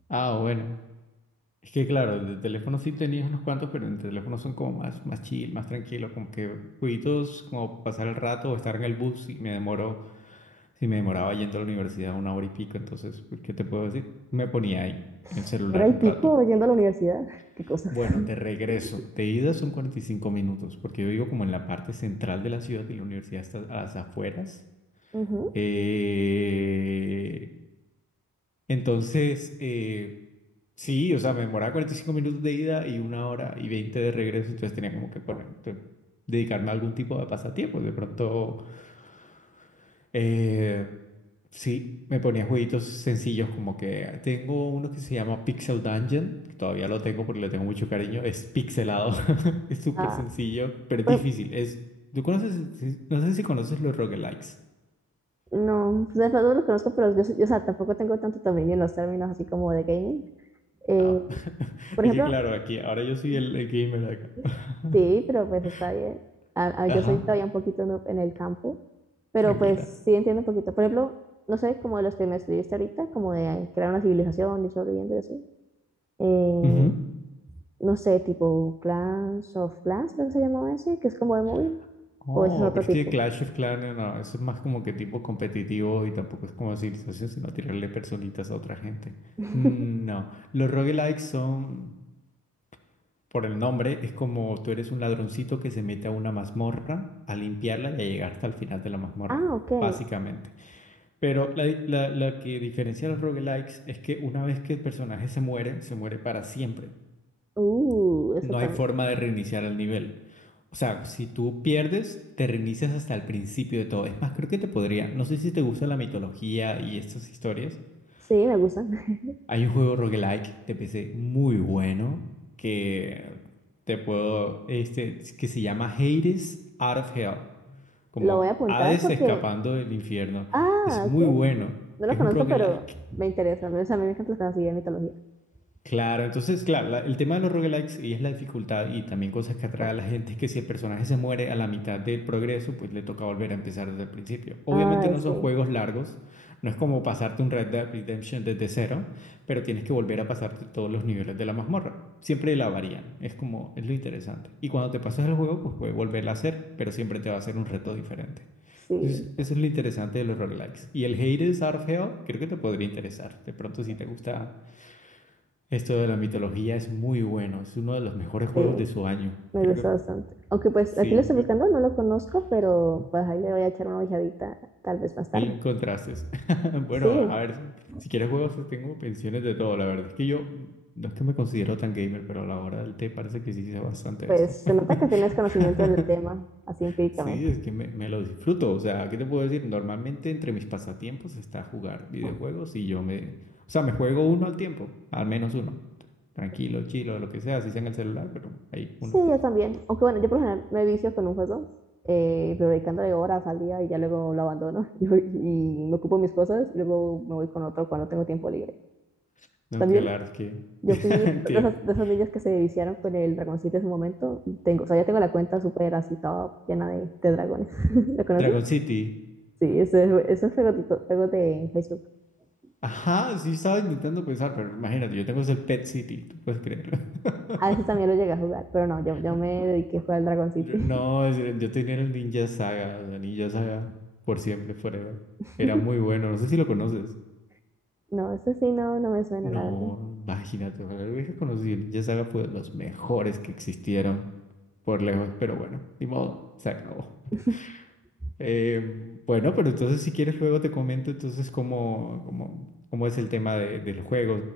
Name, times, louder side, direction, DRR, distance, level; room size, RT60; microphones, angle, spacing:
voice 1, 0.1-0.8 1.6-10.0 10.2-13.2 13.4-14.0 14.3-15.0 15.3-16.1 17.9-24.6 25.5-27.5 28.7-30.1 30.8-35.8 36.3-39.7 40.1-40.9 41.5-41.8 42.1-46.3 46.6-51.7 52.1-54.5 61.0-64.2 64.4-65.0 65.6-65.9 66.9-67.2 69.4-69.8 76.6-76.9 82.2-89.1 89.5-91.9 93.3-99.4 99.8-101.0 101.2-106.9 108.4-117.7 118.2-118.3 119.5-120.4 120.7-122.2 122.6-123.4 123.9-127.4 127.7-127.8 128.1-128.4 128.7-130.5 130.9-131.7 132.1-132.8 135.8-151.9 152.2-158.3 158.7-164.5 164.7-165.2 165.7-169.4 169.6-169.8 171.0-171.4 175.3-177.7 178.0-184.3 184.8-186.1 186.8-187.0 187.2-193.3 193.7-195.8 196.4-199.2 209.7-210.6 210.9-211.7 218.4-219.1 222.8-227.8 230.6-233.9 234.3-235.2 235.6-237.1 239.4-244.2 244.9-246.4 246.6-247.1 247.5-247.7 248.4-252.6 252.9-254.4, left 2 dB, 20° left, 9 dB, 1.1 m, -28 dB
voice 2, 15.3-17.4 17.7-18.3 25.1-25.5 35.3-35.4 50.0-50.2 51.1-51.2 55.5-60.2 60.9-61.4 62.0-62.3 63.3-63.4 64.4-64.5 64.9-66.2 66.6-68.8 69.3-69.8 70.1-71.1 71.5-75.4 76.2-76.9 77.8-81.8 82.3-83.1 89.4-89.7 99.3-100.0 107.6-108.8 118.3-119.3 128.2-129.4 130.5-131.3 132.0-132.8 133.1-135.1 139.8-139.9 144.7-145.5 158.9-159.3 168.5-168.8 169.5-170.2 170.5-174.5 174.8-175.5 177.0-177.3 177.9-178.0 184.3-187.4 192.2-192.4 199.1-201.7 202.0-208.7 209.8-210.1 210.8-218.5 219.6-222.0 227.6-230.9 235.4-235.8 238.1-239.9 247.3-247.6, right 2 dB, 10° right, 11 dB, 0.4 m, -24 dB
11.5 x 5.5 x 5.8 m, 1.1 s
cardioid pair, 50°, 39 cm